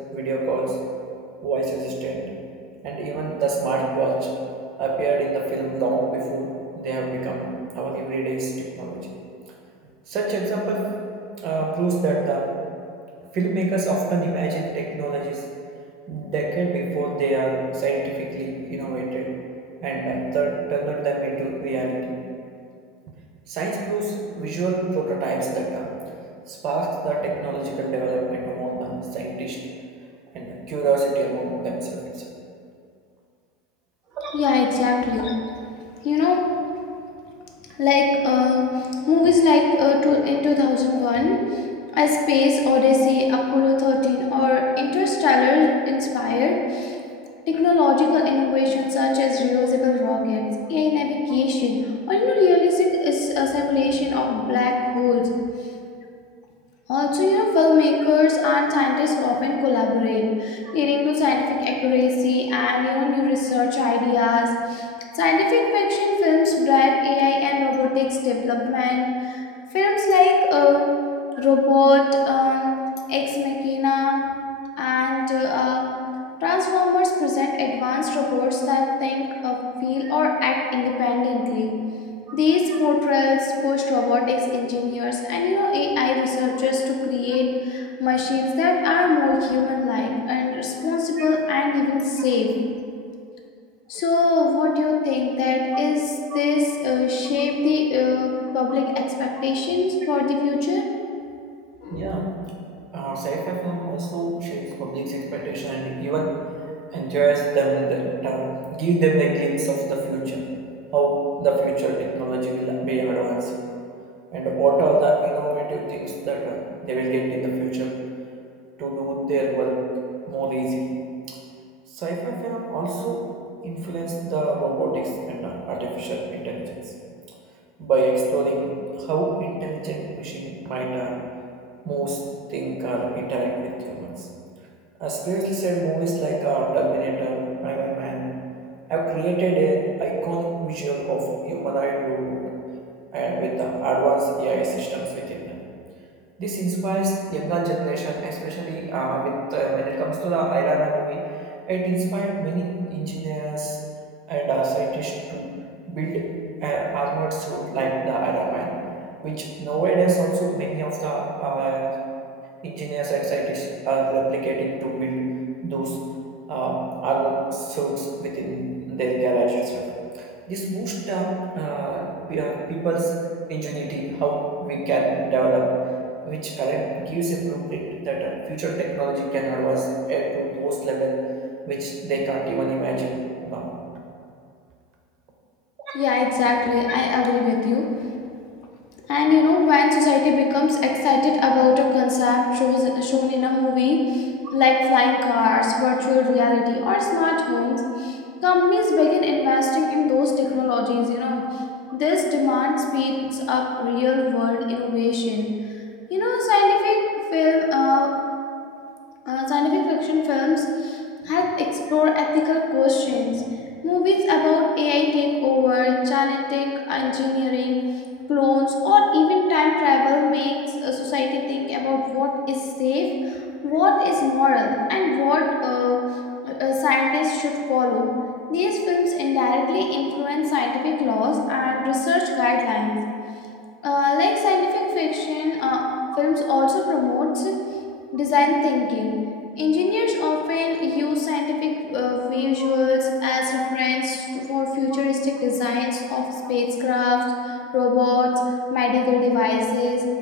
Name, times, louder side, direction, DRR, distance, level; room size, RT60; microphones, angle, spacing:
voice 1, 0.1-0.8 1.4-2.3 2.8-4.3 4.8-9.1 10.1-10.9 11.4-12.5 13.3-15.5 16.1-19.3 19.8-22.1 23.5-25.9 26.5-29.6 30.3-32.3 34.1-34.4 47.1-47.2 80.0-80.1 82.7-82.8 91.2-91.3 93.9-94.0 96.3-96.4 101.9-102.3 102.9-106.4 106.9-110.5 110.9-113.6 114.3-117.9 118.8-119.8 120.3-121.0 121.3-121.4 121.9-123.2 123.6-126.9 127.8-131.2 131.8-132.2 132.5-134.3 135.0-138.3 138.9-142.4 143.1-145.6 146.4-153.8 154.3-155.5 155.9-156.3 156.6-158.8 159.2-161.9 162.6-165.3 165.6-166.0 166.5-169.9 170.1-173.1 173.5-175.7 176.2-181.2 181.7-183.7 185.9-186.0 223.7-223.8 242.6-242.7 244.9-245.0, right 3 dB, 50° right, 0 dB, 0.5 m, -25 dB
voice 2, 34.3-35.3 36.0-36.4 37.8-41.7 41.9-47.0 47.5-50.4 50.7-55.3 56.9-64.9 65.2-69.5 69.7-70.9 71.4-72.7 73.1-74.3 74.8-75.9 76.4-81.7 82.3-92.5 93.9-100.9 101.8-102.1 185.9-187.9 189.1-201.6 201.9-205.5 206.1-207.0 207.3-208.1 209.3-213.5 213.8-217.8 218.3-226.0 226.4-228.1 228.5-233.0 233.8-235.8 236.2-237.6 238.1-239.2 239.6-250.0, left 4 dB, 55° left, 2 dB, 0.3 m, -21 dB
2.6 x 2.2 x 3.9 m, 2.4 s
figure-of-eight pair, 80°, 0 cm